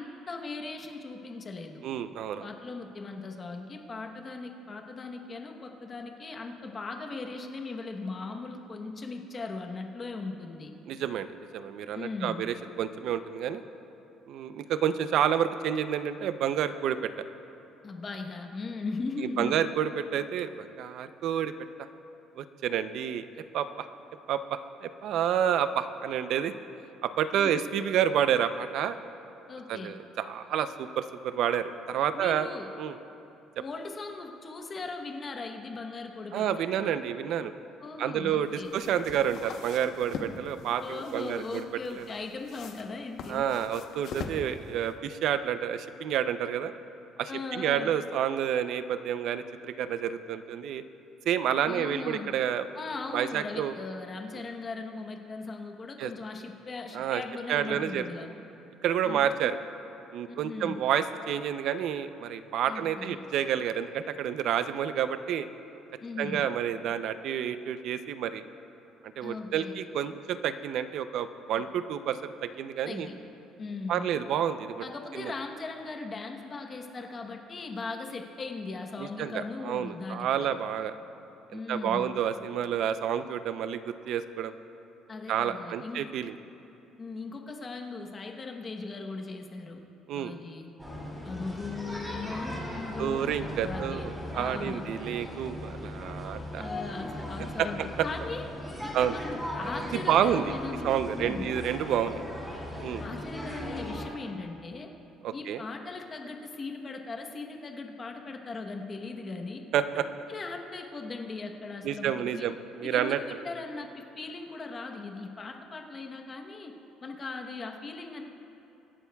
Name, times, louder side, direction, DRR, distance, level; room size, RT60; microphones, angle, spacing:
voice 1, 0.0-1.9 2.4-10.7 11.9-12.5 17.8-19.6 27.3-27.6 29.5-29.9 32.1-32.7 33.6-36.7 37.8-38.7 40.8-43.5 47.3-47.9 51.6-52.3 52.8-58.3 59.0-59.2 60.4-60.8 62.7-63.2 66.0-66.4 69.2-69.8 71.5-71.7 72.8-73.2 73.6-74.1 74.8-80.5 81.5-82.1 85.1-86.0 87.0-89.8 90.1-90.7 91.2-94.1 94.3-94.8 96.6-98.4 98.8-101.5 103.0-104.9 105.3-109.6 110.3-112.5 112.8-116.7 117.0-118.2, left 3 dB, 25° left, 3 dB, 0.9 m, -38 dB
voice 2, 1.8-2.5 10.9-11.3 11.5-13.6 14.3-17.1 19.4-21.5 22.4-23.2 23.5-23.9 24.3-24.4 24.8-26.5 27.0-29.0 29.7-32.5 32.8-33.0 33.6-33.7 36.3-37.5 38.0-41.6 42.0-42.1 43.3-46.7 47.2-50.8 51.3-52.6 53.1-53.7 56.0-56.1 56.9-57.2 57.5-58.0 58.8-59.6 60.1-65.5 66.2-68.4 69.2-73.1 73.9-74.8 75.2-75.3 79.0-80.9 81.5-84.5 85.3-86.3 90.1-90.3 93.0-96.6 97.6-97.9 98.9-99.1 99.9-100.5 100.8-102.2 102.8-103.0 105.2-105.6 109.7-110.0 111.8-113.2, right 9 dB, 60° right, 11 dB, 0.5 m, -29 dB
sound 1, 38.4-44.9, left 5 dB, 60° left, 0.9 m, -43 dB
sound 2, 90.8-104.1, left 1 dB, 5° right, 2.4 m, -38 dB
25.0 x 11.5 x 2.3 m, 2.8 s
cardioid pair, 160°, 0 cm